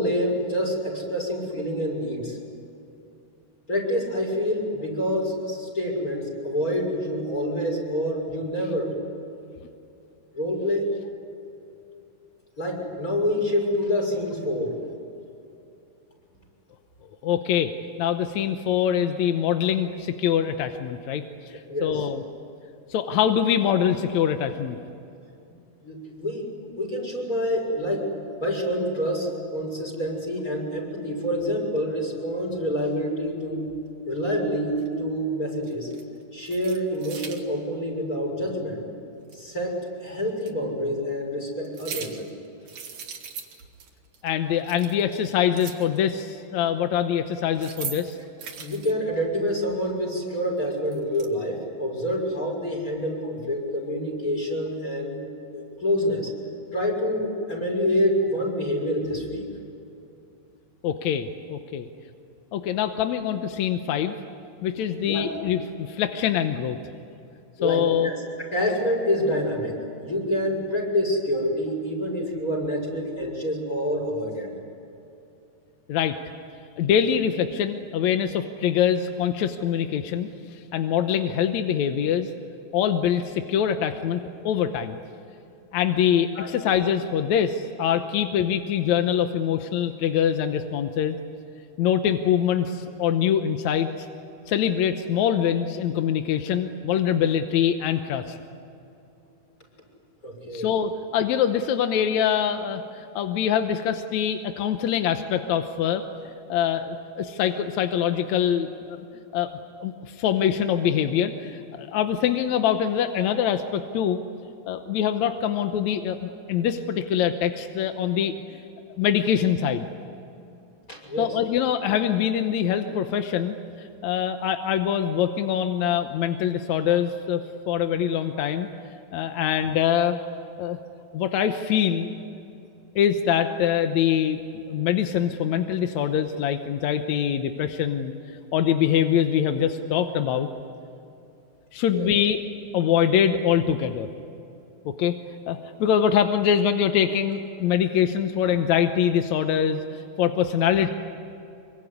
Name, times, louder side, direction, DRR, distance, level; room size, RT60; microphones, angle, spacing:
voice 1, 0.0-2.4 3.7-8.9 10.3-10.9 12.6-14.8 21.7-22.0 25.8-26.5 26.8-28.1 28.4-33.7 34.1-35.9 36.3-38.8 39.3-42.2 48.6-55.2 55.5-56.3 56.7-59.5 64.8-65.3 67.6-68.1 68.5-69.8 70.0-74.5 86.3-86.5 100.2-100.7 120.9-121.3 141.9-142.1, equal, 20° left, 0 dB, 6.5 m, -27 dB
voice 2, 17.2-17.7 18.0-22.2 22.9-24.8 44.2-48.2 60.8-61.9 62.5-64.2 64.6-66.8 67.6-68.1 75.9-76.2 76.8-80.3 80.7-82.3 82.7-85.0 85.7-91.2 91.8-93.9 94.5-98.4 100.5-106.0 106.5-109.1 109.3-109.5 109.8-114.2 114.7-118.3 119.0-119.9 121.2-128.7 129.1-130.2 130.6-130.8 131.1-132.1 133.0-134.4 134.7-138.1 138.5-140.5 141.7-142.4 142.7-144.1 145.0-145.2 145.5-150.9, left 9 dB, 70° left, 7 dB, 1.9 m, -24 dB
sound 1, 34.8-34.9 35.6-36.0 36.4-37.4 39.3-39.4 40.4-40.5 41.6-42.3 42.7-43.9 44.1-44.3 44.6-46.0 47.4-48.9 50.6-51.3, right 7 dB, 65° right, 3.7 m, -39 dB
26.0 x 24.0 x 9.7 m, 2.7 s
omnidirectional pair, 4.1 m